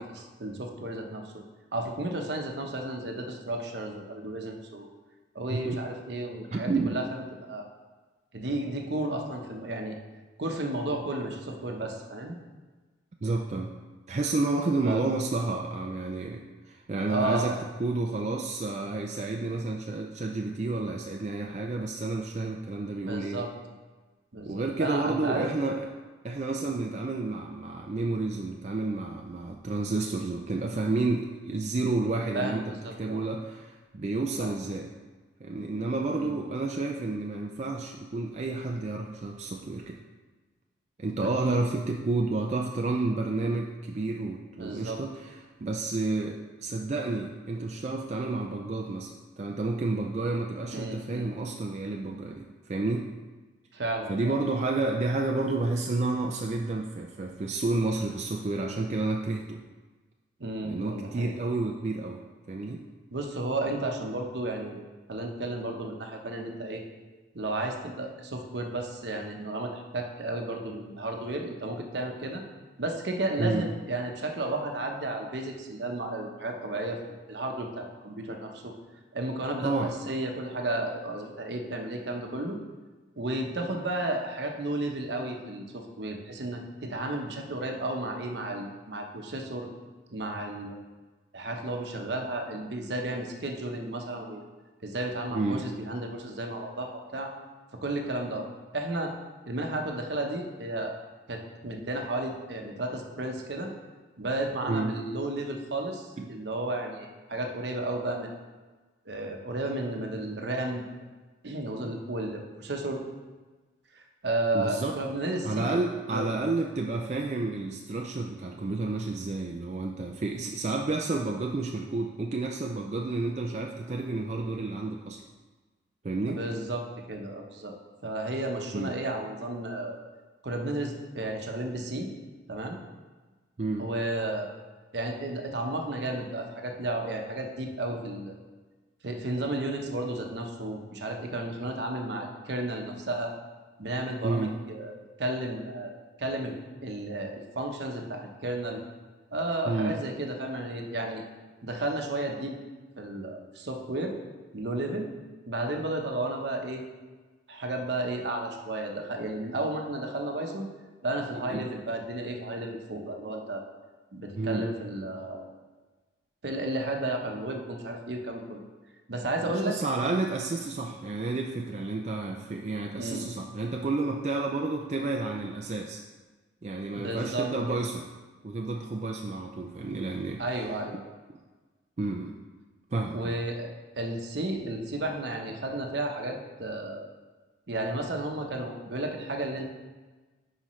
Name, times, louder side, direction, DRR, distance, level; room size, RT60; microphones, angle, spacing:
voice 1, 0.0-1.4 1.7-4.9 5.3-7.7 8.3-10.0 10.4-12.3 14.8-15.1 17.1-17.6 23.0-23.5 24.3-25.5 32.3-33.2 34.4-34.5 36.2-36.4 41.2-41.6 44.6-45.0 50.7-51.4 53.7-54.4 60.4-61.3 63.1-64.8 65.1-66.8 67.3-72.4 72.8-78.7 79.1-82.6 83.2-89.7 90.1-90.8 91.3-94.4 94.8-97.3 97.8-99.1 99.5-100.9 101.3-103.7 104.2-108.3 109.1-110.8 111.4-113.0 114.0-115.7 116.1-116.2 124.4-124.5 126.3-127.8 128.0-130.0 130.4-132.1 132.5-132.8 133.8-134.5 134.9-138.4 139.0-143.3 143.8-144.9 145.2-145.9 146.2-146.5 146.8-148.8 149.3-151.2 151.6-152.6 153.0-154.1 154.5-155.1 155.5-156.8 157.5-160.7 161.0-163.6 164.1-165.4 166.4-168.6 169.1-169.7 173.0-173.3 176.9-177.8 180.4-181.0 183.1-183.7 184.0-187.1 187.7-189.6, right 2 dB, 70° right, 3 dB, 0.9 m, -33 dB
voice 2, 6.5-7.0 13.2-13.7 14.1-23.4 24.5-25.9 26.2-34.9 35.4-40.0 41.0-53.1 54.1-59.6 60.6-62.2 62.5-62.8 73.4-73.6 79.6-79.9 95.3-95.6 104.7-104.9 106.2-106.3 114.5-114.9 115.4-125.2 126.0-126.4 128.7-128.9 133.6-133.9 144.2-144.5 149.7-150.0 161.5-161.7 164.4-164.7 169.4-176.0 176.6-178.1 178.4-180.4 182.0-182.4 182.9-183.4, right 3 dB, 35° right, 1 dB, 0.4 m, -30 dB
9.8 x 4.9 x 3.1 m, 1.3 s
head